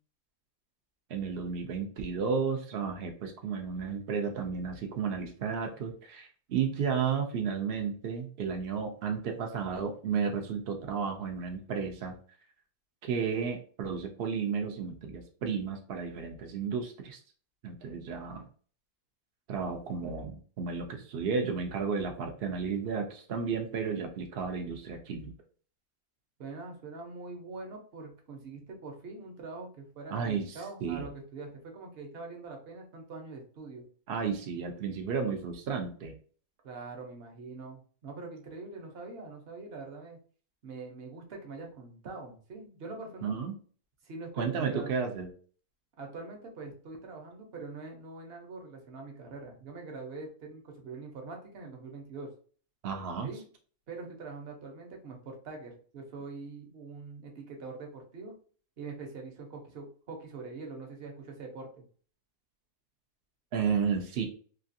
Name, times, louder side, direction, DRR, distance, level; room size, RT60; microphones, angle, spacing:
voice 1, 1.1-12.2 13.0-17.2 17.6-18.5 19.5-25.3 30.1-31.1 34.1-36.2 43.2-43.6 44.4-45.3 52.8-53.3 63.5-64.2, right 6 dB, 75° right, 3 dB, 0.5 m, -33 dB
voice 2, 26.4-33.9 36.6-40.2 40.6-43.4 44.0-45.0 46.0-52.3 53.2-53.5 53.9-58.3 58.8-61.8, right 3 dB, 55° right, 2 dB, 0.8 m, -43 dB
3.0 x 2.4 x 2.6 m, 0.43 s
omnidirectional pair, 1.6 m